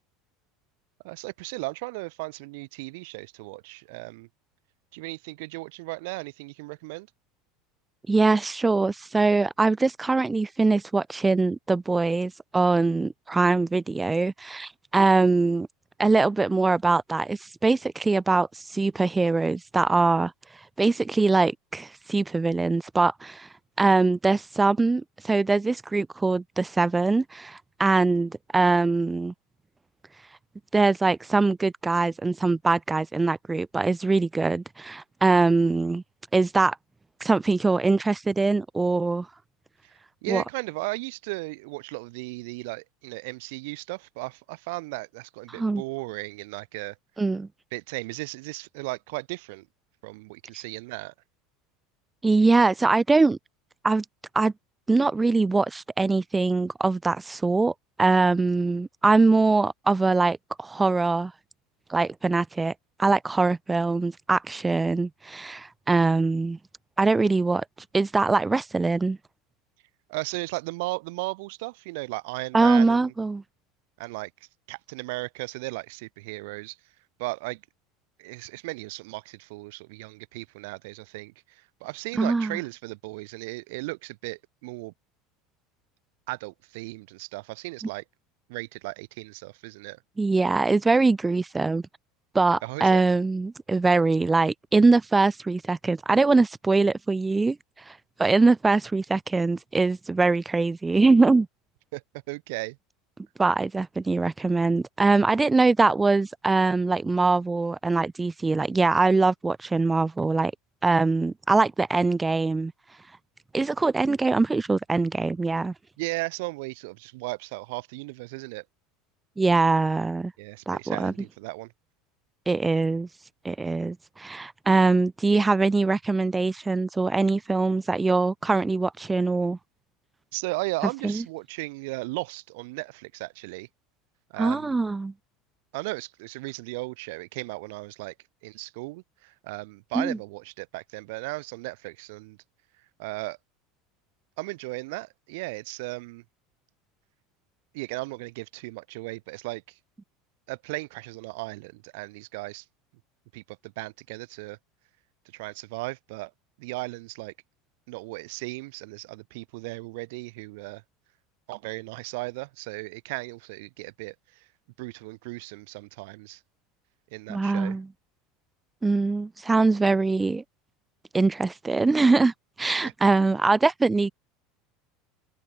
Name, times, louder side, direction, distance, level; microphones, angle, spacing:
voice 1, 1.0-4.3 4.9-7.1 40.2-47.0 47.7-49.7 50.0-51.1 70.1-73.1 74.0-76.9 77.2-77.6 78.2-84.9 86.3-88.0 88.5-90.0 92.6-93.0 101.9-102.8 116.0-118.7 120.4-121.7 130.3-133.7 134.3-134.7 135.7-138.1 138.4-142.4 142.8-143.4 144.4-146.2 147.7-149.8 150.5-152.7 153.3-154.6 155.2-156.3 156.6-157.3 157.9-160.8 161.5-164.5 164.8-166.4 167.1-167.8 172.8-173.1, right 25 dB, 60° right, 2.3 m, -36 dB
voice 2, 8.1-15.7 16.0-20.3 20.8-23.5 23.8-29.3 30.7-36.0 36.3-36.8 37.2-39.3 40.3-40.4 45.6-45.8 47.2-47.5 52.2-53.4 53.8-54.0 54.3-54.5 54.9-57.7 58.0-61.3 61.9-62.7 63.0-66.6 67.0-67.6 67.9-69.2 72.5-73.4 82.2-82.5 90.2-91.8 92.3-97.6 97.9-101.5 103.4-110.5 110.8-112.7 113.5-115.7 119.4-120.3 120.7-121.1 122.5-123.1 123.4-129.6 131.0-131.2 134.4-135.1 139.9-140.2 167.3-167.8 168.8-170.4 171.1-174.1, right 3 dB, 15° right, 0.9 m, -22 dB
figure-of-eight pair, 75°, 0 cm